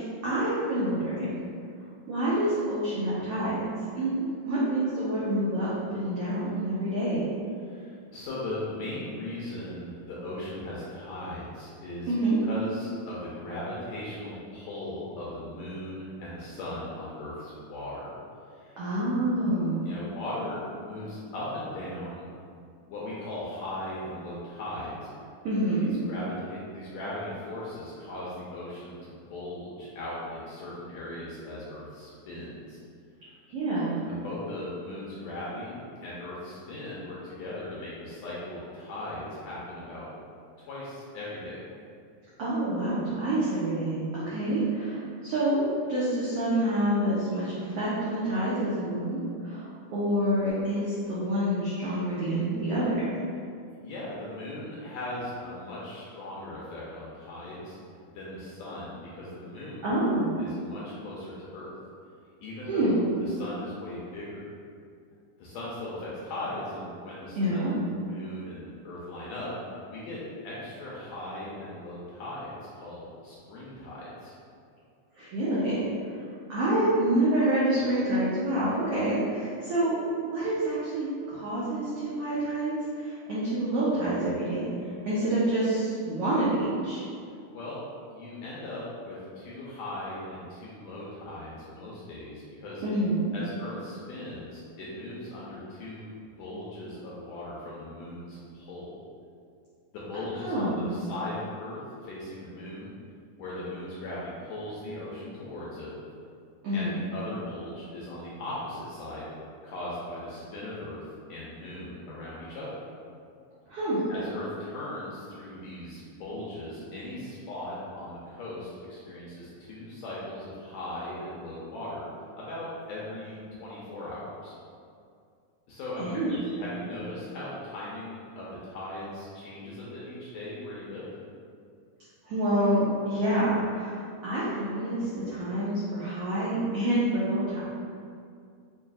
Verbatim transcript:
I've been wondering, why does the ocean have tides? And what makes the water move up and down every day? So the main reason the ocean has tides is Mm-hmm. because of the gravitational pull of the moon and the sun on Earth's water. Oh, You know, water moves up and down what we call high and low tides. Mm-hmm. These gravity these gravity forces cause the ocean to bulge out in certain areas as Earth spins. Yeah. And both the moon's gravity and Earth's spin work together to make the cycle of tides happen about twice every day. Oh, wow, twice every day. Okay. So, does the sun have as much effect on the tides as the moon, or is the one stronger than the other? Yeah, the moon has a much stronger effect on tides than the sun because the moon Oh, is much closer to Earth, even hmm. though the sun is way bigger. The sun still affects tides, and when the Yeah. sun, moon, and Earth line up, we get extra high and low tides called spring tides. Really? I've never heard of spring tides. Wow, okay. So, what exactly causes two high tides and two low tides every day instead of just one of each? Well, you end up with two high and two low tides most days because Mm-hmm. as Earth spins, it moves under two bulges of water from the moon's pull. The bulge is on the Oh, side of Earth facing the moon, where the moon's gravity pulls the ocean towards it, and mm-hmm. the other bulge is on the opposite side, caused by the spin of Earth and moon around each other. Huh. As Earth turns through these bulges, any spot on the coast experiences two cycles of high and low water about every twenty-four hours. So I'm curious, have you Interesting. noticed how the timing of the tides changes a bit each day where you live? Well, yeah, I've noticed the times for high and for low tide.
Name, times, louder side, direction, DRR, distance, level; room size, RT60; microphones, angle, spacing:
voice 1, 0.2-1.2 2.1-3.6 4.0-5.7 5.9-7.3 12.1-12.4 18.8-19.9 25.4-25.9 33.5-34.0 42.4-45.6 45.9-53.1 59.8-60.4 62.7-63.1 67.4-67.7 75.2-75.9 76.5-80.0 80.2-84.7 85.0-87.0 92.8-93.3 100.4-100.9 106.6-107.0 113.7-114.0 126.0-126.3 126.7-126.8 132.2-137.6, right 1 dB, 85° right, -9 dB, 1.3 m, -27 dB
voice 2, 7.6-12.1 12.4-18.1 18.5-18.8 19.8-22.3 22.9-25.1 25.8-32.8 33.2-33.4 34.0-40.1 40.6-41.6 53.7-57.8 58.1-59.9 60.4-61.7 62.4-64.3 65.4-70.2 70.4-74.3 77.0-77.1 87.5-87.8 88.1-92.8 93.3-96.1 96.4-98.9 99.9-102.9 103.4-105.9 106.7-109.3 109.6-111.0 111.3-112.8 114.1-122.1 122.4-124.5 125.7-131.1, left 1 dB, 80° left, -7 dB, 1.6 m, -38 dB
5.6 x 2.6 x 2.3 m, 2.3 s
omnidirectional pair, 3.6 m